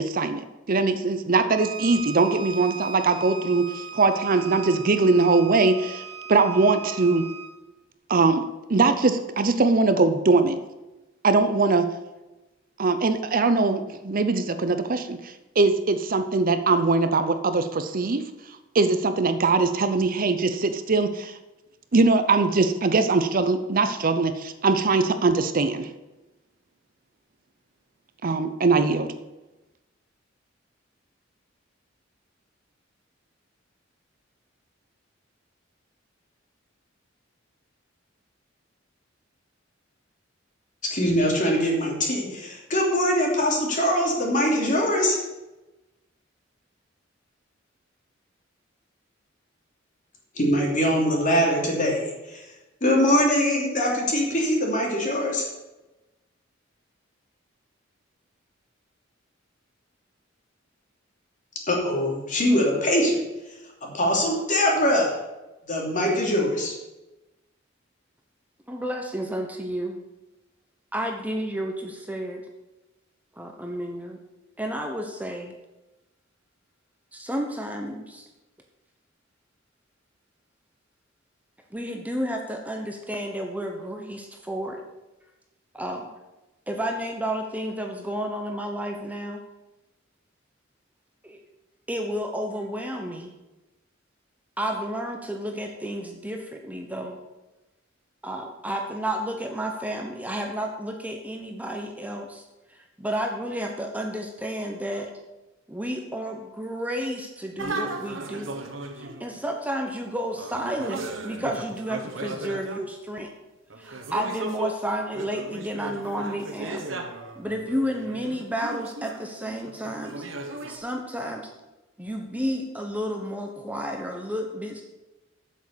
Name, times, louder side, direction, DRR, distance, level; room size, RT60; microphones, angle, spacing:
voice 1, 0.0-6.0 6.3-7.3 8.1-10.6 11.2-11.9 12.8-18.3 18.7-21.3 21.9-25.9 28.2-29.1, right 3 dB, 45° right, 10 dB, 0.7 m, -21 dB
Bowed string instrument, 1.5-7.5, right 5 dB, 30° right, 2.3 m, -38 dB
voice 2, 40.9-45.2 50.4-52.4 52.8-55.5 61.7-63.2 63.8-65.2 65.7-66.7, equal, 40° left, -1 dB, 3.1 m, -22 dB
voice 3, 68.7-70.0 70.9-72.4 73.4-74.2 74.6-75.5 77.1-78.3 81.7-84.8 85.7-86.1 86.7-89.4 91.2-91.4 91.9-93.3 94.6-97.2 98.2-102.4 102.7-105.1 105.7-108.5 109.0-113.3 113.8-116.9 117.4-120.2 120.7-121.5 122.0-124.8, equal, 10° right, 2 dB, 1.1 m, -31 dB
sound 1, 107.6-109.4 110.3-112.9 113.7-120.8, right 2 dB, 80° right, 1.5 m, -36 dB
8.3 x 7.4 x 8.3 m, 1.0 s
head